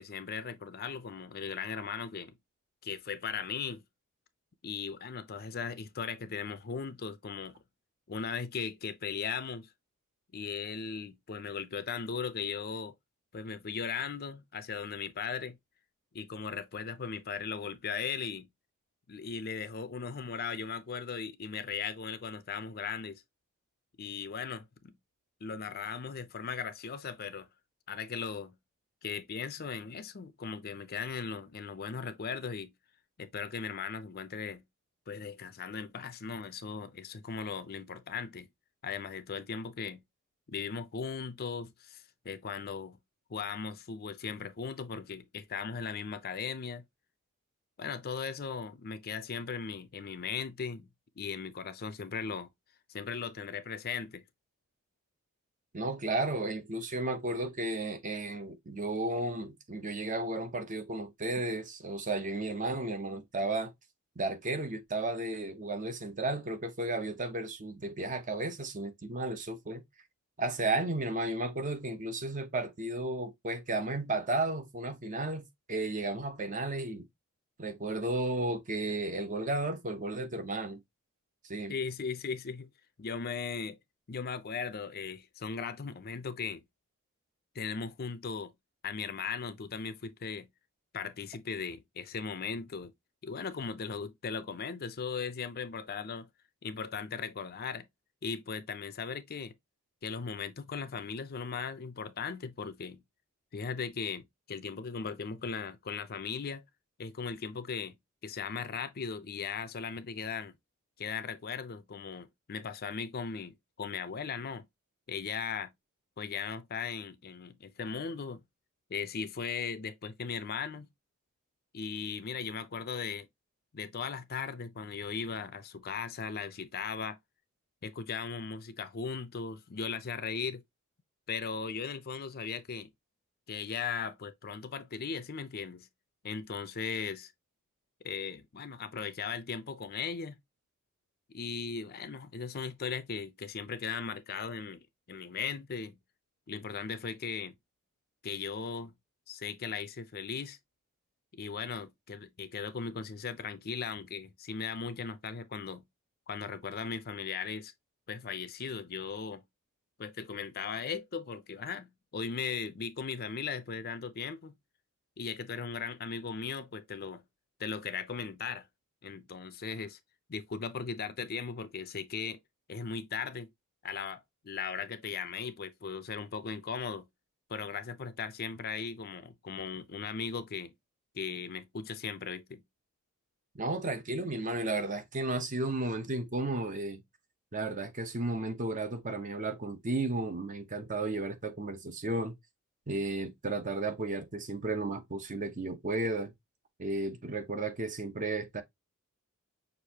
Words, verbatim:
siempre recordarlo como el gran hermano que, que fue para mí. Y bueno, todas esas historias que tenemos juntos, como una vez que, que peleamos y él pues me golpeó tan duro que yo pues me fui llorando hacia donde mi padre y como respuesta pues mi padre lo golpeó a él y, y le dejó un ojo morado, yo me acuerdo y, y me reía con él cuando estábamos grandes. Y bueno, lo narrábamos de forma graciosa, pero ahora que lo que pienso en eso, como que me quedan en, lo- en los buenos recuerdos y espero que mi hermano se encuentre pues descansando en paz, ¿no? Eso, eso es como lo, lo importante. Además de todo el tiempo que vivimos juntos, eh, cuando jugábamos fútbol siempre juntos porque estábamos en la misma academia. Bueno, todo eso me queda siempre en mi, en mi mente y en mi corazón, siempre lo, siempre lo tendré presente. No, claro, e incluso yo me acuerdo que eh, yo, yo llegué a jugar un partido con ustedes, o sea, yo y mi hermano, mi hermano estaba de arquero, yo estaba de, jugando de central, creo que fue Gaviotas versus de pies a cabeza, si no estoy mal, eso fue hace años, mi hermano, yo me acuerdo que incluso ese partido, pues quedamos empatados, fue una final, eh, llegamos a penales y recuerdo que el gol ganador fue el gol de tu hermano, sí. Sí, sí, sí, sí. Yo me, yo me acuerdo, eh, son gratos momentos que tenemos junto a mi hermano. Tú también fuiste partícipe de ese momento. Y bueno, como te lo, te lo comento, eso es siempre importante, importante recordar. Y pues también saber que, que los momentos con la familia son los más importantes, porque fíjate que, que el tiempo que compartimos con la, con la familia es como el tiempo que, que se va más rápido y ya solamente quedan, quedan recuerdos, como me pasó a mí con mi, con mi abuela, ¿no? Ella pues ya no está en, en este mundo. Eh, sí fue después que mi hermano. Y mira, yo me acuerdo de, de todas las tardes cuando yo iba a su casa, la visitaba, escuchábamos música juntos, yo la hacía reír, pero yo en el fondo sabía que, que ella pues pronto partiría, ¿sí me entiendes? Entonces, eh, bueno, aprovechaba el tiempo con ella. Y bueno, esas son historias que, que siempre quedan marcadas en mi, en mi mente. Lo importante fue que, que yo sé que la hice feliz y bueno, que, que quedo con mi conciencia tranquila, aunque sí me da mucha nostalgia cuando, cuando recuerdo a mis familiares pues fallecidos. Yo pues te comentaba esto porque ajá, hoy me vi con mi familia después de tanto tiempo y ya que tú eres un gran amigo mío, pues te lo, te lo quería comentar. Entonces, disculpa por quitarte tiempo porque sé que es muy tarde a la, la hora que te llamé y pues puedo ser un poco incómodo, pero gracias por estar siempre ahí como, como un, un amigo que, que me escucha siempre, ¿viste? No, tranquilo, mi hermano, y la verdad es que no ha sido un momento incómodo, eh, la verdad es que ha sido un momento grato para mí hablar contigo, me ha encantado llevar esta conversación, eh, tratar de apoyarte siempre en lo más posible que yo pueda. Eh, recuerda que siempre estás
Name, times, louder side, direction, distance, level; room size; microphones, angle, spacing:
voice 1, 0.0-2.3 2.8-3.8 4.6-7.6 8.1-9.7 10.3-12.9 13.3-15.6 16.1-18.5 19.1-23.2 24.0-24.9 25.4-27.5 27.9-28.5 29.0-32.7 33.2-34.6 35.1-38.5 38.8-40.0 40.5-43.0 43.3-46.8 47.8-50.9 51.2-52.5 52.9-54.2 81.7-82.7 83.0-83.8 84.1-86.6 87.5-88.5 88.8-90.5 90.9-92.9 93.2-96.3 96.6-97.8 98.2-99.5 100.0-103.0 103.5-106.6 107.0-107.9 108.2-110.5 111.0-114.7 115.1-115.7 116.2-118.4 118.9-120.9 121.7-123.3 123.7-127.2 127.8-130.6 131.3-132.9 133.5-135.9 136.2-137.3 138.0-140.4 141.3-146.0 146.5-147.5 148.2-148.9 149.3-150.6 151.3-155.8 156.3-157.7 158.1-159.4 160.0-164.5 165.2-167.2 167.6-168.7 169.0-170.0 170.3-172.4 172.7-173.5 173.8-177.1 177.5-180.7 181.1-182.6, left 6 dB, 45° left, 0.5 m, -38 dB
voice 2, 55.7-63.7 64.2-69.8 70.4-77.1 77.6-80.8 81.5-81.7 183.5-187.0 187.5-192.3 192.9-196.3 196.8-198.6, right 2 dB, 35° right, 0.9 m, -33 dB
6.4 x 2.6 x 2.8 m
head